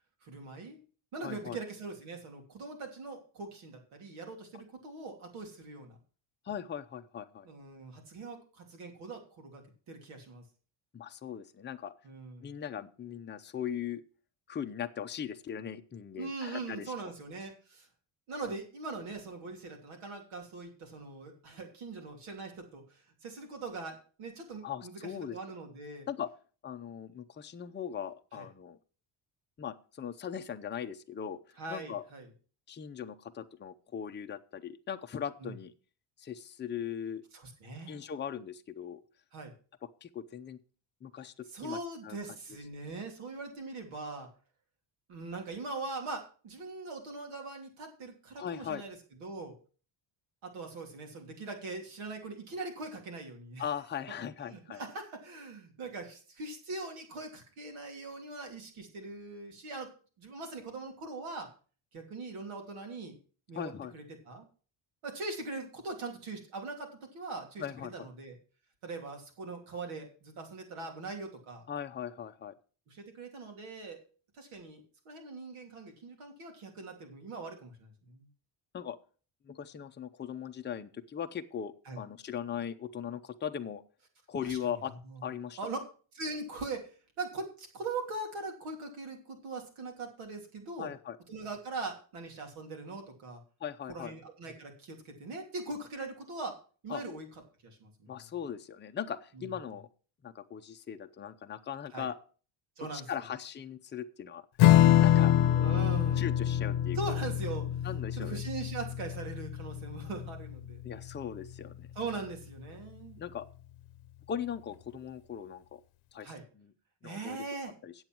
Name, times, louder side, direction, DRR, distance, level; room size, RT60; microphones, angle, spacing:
voice 1, 0.2-0.8 1.1-6.0 7.4-10.4 12.0-12.5 16.2-17.9 18.3-26.1 28.3-28.5 31.6-32.3 35.4-35.5 37.3-38.0 39.3-39.5 41.5-44.3 45.1-49.0 49.2-49.5 50.4-53.6 54.5-59.9 60.2-61.5 61.9-63.1 63.5-64.4 65.0-68.3 68.8-71.6 72.9-74.0 74.4-78.3 81.8-82.0 84.4-84.6 85.0-85.2 85.6-85.8 86.1-90.9 91.3-93.4 93.9-96.6 96.8-97.3 97.6-98.1 99.3-99.5 101.9-102.1 102.8-103.1 105.5-106.2 106.9-107.9 108.1-110.8 111.9-113.2 116.2-116.4 117.0-117.7, right 3 dB, 85° right, 3 dB, 3.0 m, -41 dB
voice 2, 1.2-1.6 6.5-7.5 10.9-11.9 12.4-14.0 14.5-17.1 24.6-25.4 26.1-26.3 26.6-28.8 29.6-31.4 31.7-32.0 32.7-35.7 36.2-37.2 37.9-39.0 40.0-40.6 41.0-41.8 42.0-42.2 48.4-48.8 53.6-54.8 63.5-63.9 67.6-67.9 71.7-72.5 78.7-79.0 79.4-83.8 84.3-84.9 85.2-85.6 90.8-91.2 93.6-94.1 96.9-97.0 98.1-99.9 100.2-102.2 102.9-104.5 105.0-105.4 106.2-107.2 107.8-108.4 110.8-111.9 113.2-113.5 114.3-115.8 116.1-116.7 117.0-117.5 117.8-117.9, left 8 dB, 25° left, 7 dB, 0.6 m, -39 dB
Strum, 104.6-111.4, left 12 dB, 90° left, 0.7 m, -26 dB
9.0 x 8.0 x 6.0 m, 0.40 s
cardioid pair, 150°, 48 cm